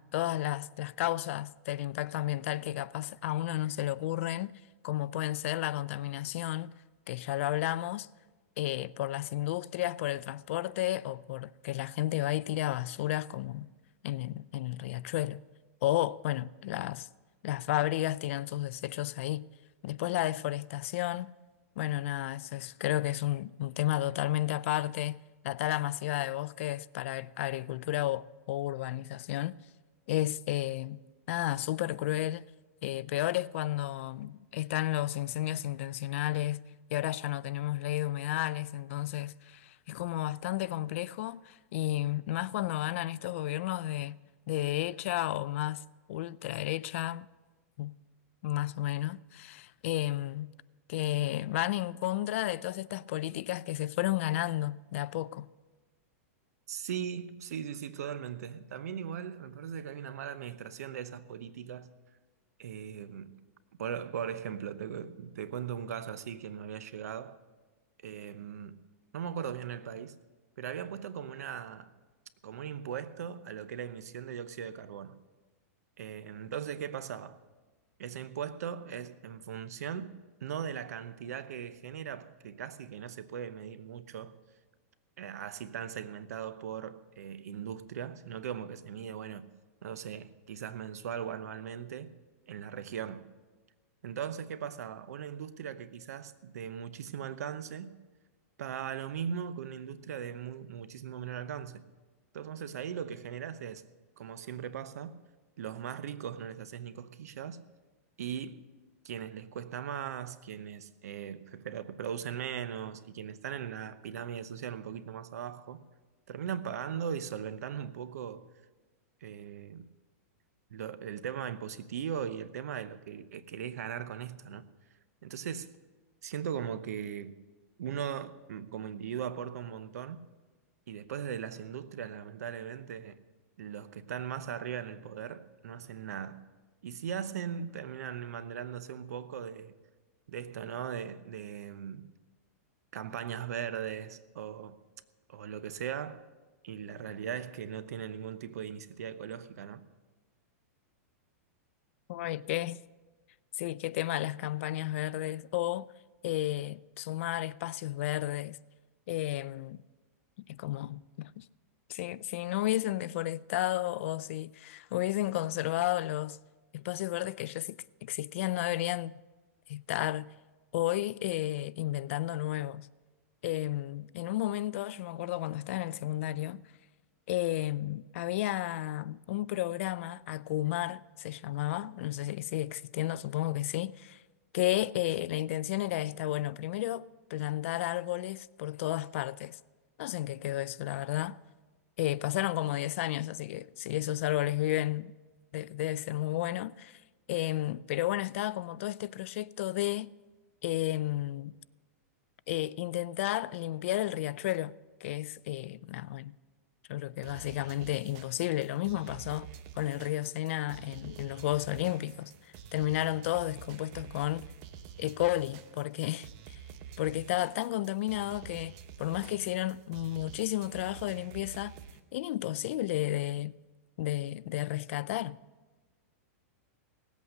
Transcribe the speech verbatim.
todas las, las causas del impacto ambiental que capaz a uno no se le ocurren, como pueden ser la contaminación, que ya lo hablamos, eh, por las industrias, por el transporte o porque la gente va y tira basuras como en el, en el riachuelo. O, bueno, las, las fábricas tiran sus desechos ahí. Después la deforestación, bueno, nada, eso es, creo que es un, un tema totalmente aparte. La tala masiva de bosques para agricultura o, o urbanización es, eh, nada, súper cruel. Eh, peor es cuando están los incendios intencionales y ahora ya no tenemos ley de humedales, entonces es como bastante complejo y más cuando ganan estos gobiernos de, de derecha o más ultraderecha, más o menos, eh, que van en contra de todas estas políticas que se fueron ganando de a poco. Sí, sí, sí, sí, totalmente. También igual me parece que hay una mala administración de esas políticas. Eh, por, por ejemplo, te, te cuento un caso así que me había llegado. Eh, no me acuerdo bien el país, pero había puesto como una, como un impuesto a lo que era emisión de dióxido de carbono. Eh, entonces, ¿qué pasaba? Ese impuesto es en función no de la cantidad que genera, porque casi que no se puede medir mucho, eh, así tan segmentado por eh, industria, sino que como que se mide, bueno, no sé, quizás mensual o anualmente en la región. Entonces, ¿qué pasaba? Una industria que quizás de muchísimo alcance pagaba lo mismo que una industria de mu- muchísimo menor alcance. Entonces ahí lo que generas es, como siempre pasa, los más ricos no les haces ni cosquillas y quienes les cuesta más, quienes eh, pr- producen menos y quienes están en la pirámide social un poquito más abajo, terminan pagando y solventando un poco eh, lo- el tema impositivo y el tema de lo que que querés ganar con esto, ¿no? Entonces, siento como que uno mm, como individuo aporta un montón y después desde las industrias, lamentablemente, los que están más arriba en el poder no hacen nada. Y si hacen, terminan mandándose un poco de, de esto, ¿no? De, de, mm, campañas verdes o, o lo que sea, y la realidad es que no tienen ningún tipo de iniciativa ecológica, ¿no? Ay, qué, sí, qué tema las campañas verdes o eh, sumar espacios verdes. Eh, es como, si, si no hubiesen deforestado o si hubiesen conservado los espacios verdes que ya ex- existían, no deberían estar hoy eh, inventando nuevos. Eh, en un momento, yo me acuerdo cuando estaba en el secundario, eh, había un programa, Acumar se llamaba, no sé si sigue existiendo, supongo que sí, que eh, la intención era esta, bueno, primero plantar árboles por todas partes. No sé en qué quedó eso, la verdad. Eh, pasaron como diez años, así que si esos árboles viven, de- debe ser muy bueno. Eh, pero bueno, estaba como todo este proyecto de em, eh, intentar limpiar el riachuelo, que es, eh, nada, bueno, yo creo que básicamente imposible. Lo mismo pasó con el río Sena en, en los Juegos Olímpicos. Terminaron todos descompuestos con E. coli, porque, porque estaba tan contaminado que por más que hicieron muchísimo trabajo de limpieza, era imposible de, de, de rescatar.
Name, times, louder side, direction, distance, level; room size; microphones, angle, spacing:
voice 1, 0.0-6.7 7.1-8.1 8.6-13.7 14.0-15.4 15.8-17.1 17.4-19.5 19.8-21.3 21.8-29.6 30.1-31.0 31.3-32.4 32.8-44.2 44.5-45.8 46.1-47.3 47.8-48.0 48.4-50.5 50.9-55.5 152.1-152.8 153.6-155.9 156.2-158.6 159.1-159.8 160.5-161.4 161.9-166.4 166.7-167.8 168.0-169.2 169.7-170.3 170.7-172.9 173.4-176.6 177.3-184.2 184.5-187.0 187.3-189.6 190.0-191.4 192.0-195.1 195.5-197.0 197.3-200.1 200.6-201.5 202.5-204.7 205.0-206.4 206.9-209.5 209.8-214.5 215.0-216.6 217.0-218.7 219.0-221.7 222.1-223.6 224.0-225.4, left 15 dB, 55° left, 0.3 m, -32 dB
voice 2, 56.7-61.9 62.6-63.4 63.8-67.4 68.0-68.8 69.1-70.2 70.6-71.9 72.4-75.1 76.0-77.4 78.0-84.3 85.2-89.5 89.8-92.1 92.5-93.3 94.0-98.0 98.6-101.8 102.3-103.8 104.2-105.2 105.6-107.6 108.2-108.6 109.0-115.8 116.3-118.5 119.2-119.9 120.7-124.6 125.2-125.7 126.2-127.4 127.8-130.2 130.9-133.2 133.6-136.4 136.8-139.7 140.3-142.0 142.9-144.8 145.3-146.2 146.6-149.8, right 8 dB, 80° right, 0.8 m, -39 dB
sound 1, 207.2-222.0, right 8 dB, 35° right, 0.8 m, -48 dB
17.5 x 8.3 x 6.5 m
supercardioid pair, 150°, 8 cm